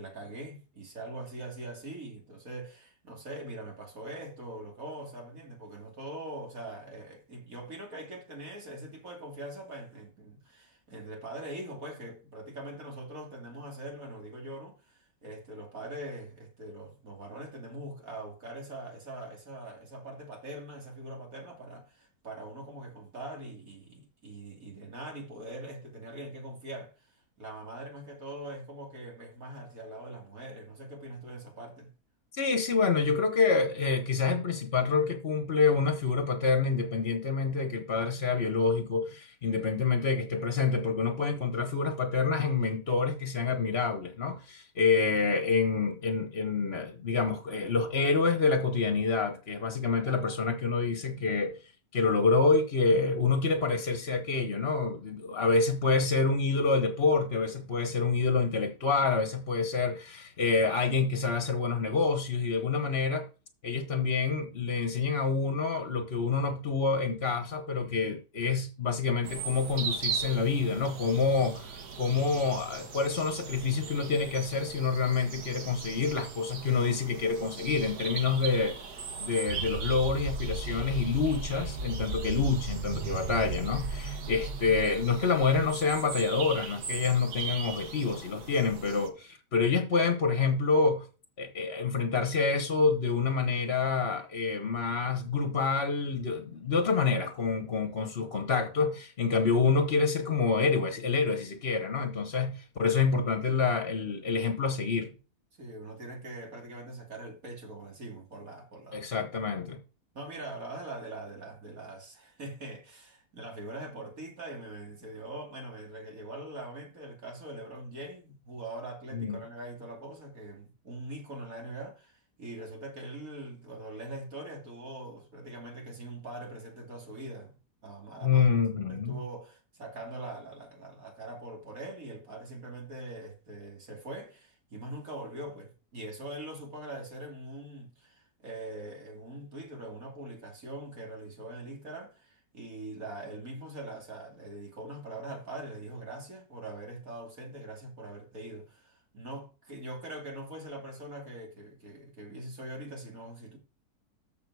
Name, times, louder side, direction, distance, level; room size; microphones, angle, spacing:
voice 1, 0.0-27.1 27.4-31.9 105.6-109.0 110.1-127.5 127.8-128.4 128.9-153.6, right 1 dB, 60° right, 3.2 m, -42 dB
voice 2, 32.3-51.6 51.9-63.3 63.6-78.8 79.2-91.1 91.4-105.1 108.9-109.8 119.1-119.4 128.2-129.2, left 4 dB, 45° left, 1.2 m, -27 dB
sound 1, 69.2-89.1, right 6 dB, 80° right, 1.8 m, -40 dB
sound 2, 79.5-85.7, right 3 dB, 45° right, 0.8 m, -36 dB
13.5 x 5.4 x 4.7 m
omnidirectional pair, 1.7 m